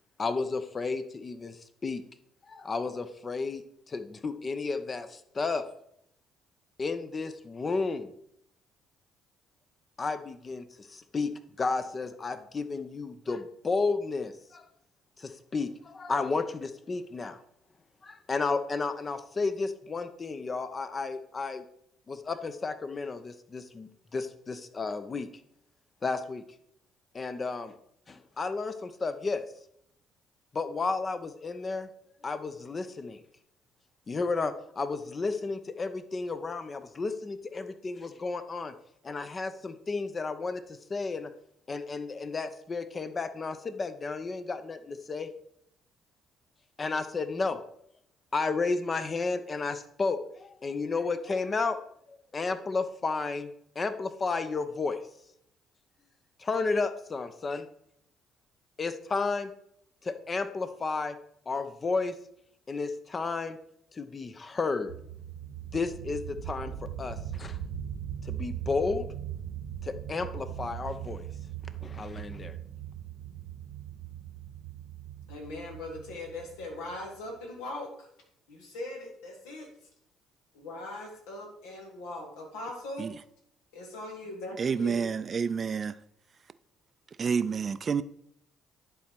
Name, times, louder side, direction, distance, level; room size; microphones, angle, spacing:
voice 1, 0.2-2.0 2.5-5.6 6.8-8.1 10.0-11.3 11.6-14.7 15.2-17.4 18.0-21.6 22.1-25.3 26.0-26.4 27.1-27.7 28.1-29.4 30.5-31.9 32.2-33.2 34.1-38.7 39.0-41.3 41.7-45.3 46.8-47.6 48.3-51.8 52.1-55.0 56.4-57.7 58.8-59.5 60.0-61.2 61.5-62.2 62.7-63.6 63.9-64.9 65.7-67.6 68.2-69.1 69.8-71.3 71.8-72.6, left 4 dB, 35° left, 0.7 m, -32 dB
sound 1, 64.9-77.3, right 10 dB, 75° right, 1.0 m, -40 dB
voice 2, 75.3-78.1 78.5-79.7 80.5-83.1 83.7-85.1, left 2 dB, 75° left, 1.7 m, -40 dB
voice 3, 84.6-86.0 87.2-88.0, right 6 dB, 45° right, 0.4 m, -29 dB
10.5 x 4.2 x 4.4 m
hypercardioid pair, 50°, 0 cm